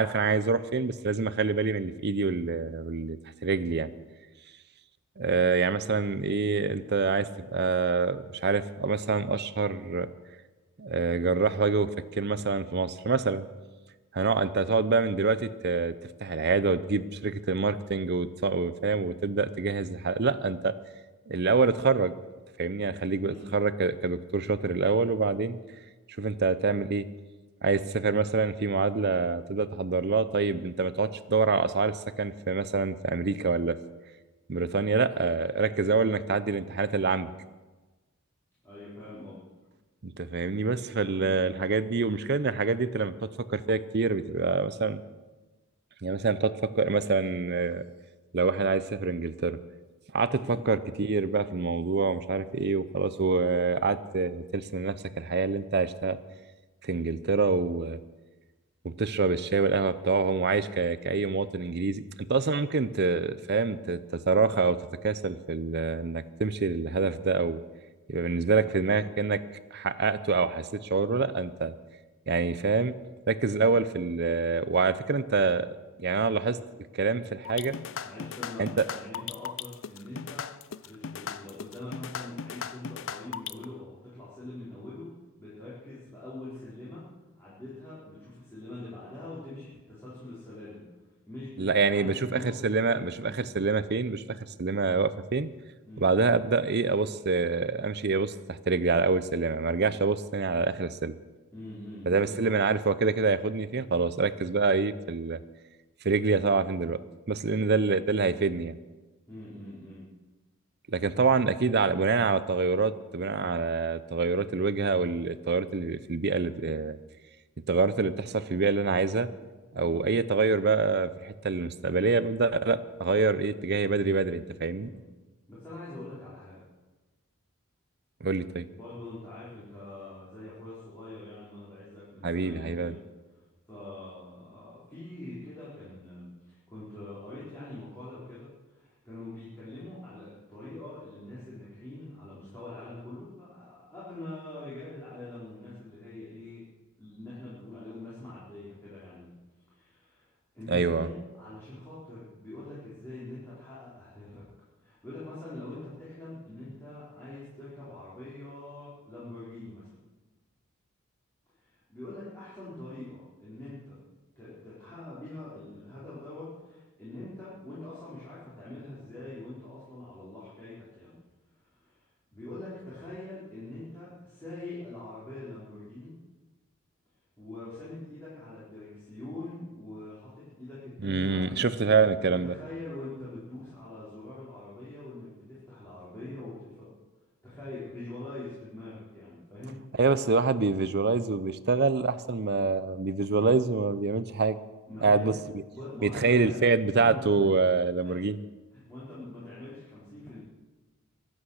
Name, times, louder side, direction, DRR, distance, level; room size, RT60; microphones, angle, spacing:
voice 1, 0.0-3.2 3.4-3.9 5.2-10.1 10.8-13.5 14.1-15.9 16.2-20.7 21.3-22.1 22.6-25.6 26.2-27.0 27.6-33.8 34.5-37.3 40.0-43.1 43.5-45.0 46.0-47.8 48.3-49.6 50.1-56.2 56.8-58.0 58.8-62.0 62.3-64.0 64.3-64.8 65.0-67.6 68.1-69.4 69.7-71.7 72.3-72.9 73.3-75.7 76.0-76.6 76.9-77.7 78.6-78.8 91.6-95.5 96.0-101.1 102.1-105.4 106.0-107.0 107.3-108.8 110.9-117.0 117.7-119.3 119.7-124.9 128.2-128.7 132.2-133.0 150.7-151.1 181.0-182.5 190.0-194.6 195.0-195.3 196.0-198.4, right 4 dB, 50° right, 15 dB, 0.7 m, -26 dB
voice 2, 38.6-39.4 41.0-41.5 50.4-50.6 73.5-73.6 78.0-80.4 80.8-85.1 85.4-87.0 87.4-90.8 91.3-93.4 95.8-96.1 101.5-102.6 107.5-107.7 109.3-110.0 119.7-120.0 124.8-125.0 125.5-126.6 128.7-133.0 133.7-146.6 147.0-149.3 149.7-150.3 150.5-154.4 154.8-160.0 161.6-164.0 164.4-171.2 171.5-176.1 177.4-181.9 182.3-186.9 187.4-189.8 194.9-195.3 195.7-196.6 196.9-197.5 198.0-198.2 198.7-200.4, left 2 dB, 10° left, -11 dB, 4.5 m, -43 dB
sound 1, 77.4-83.6, left 7 dB, 60° left, 0.5 m, -37 dB
24.0 x 8.7 x 6.5 m, 1.2 s
head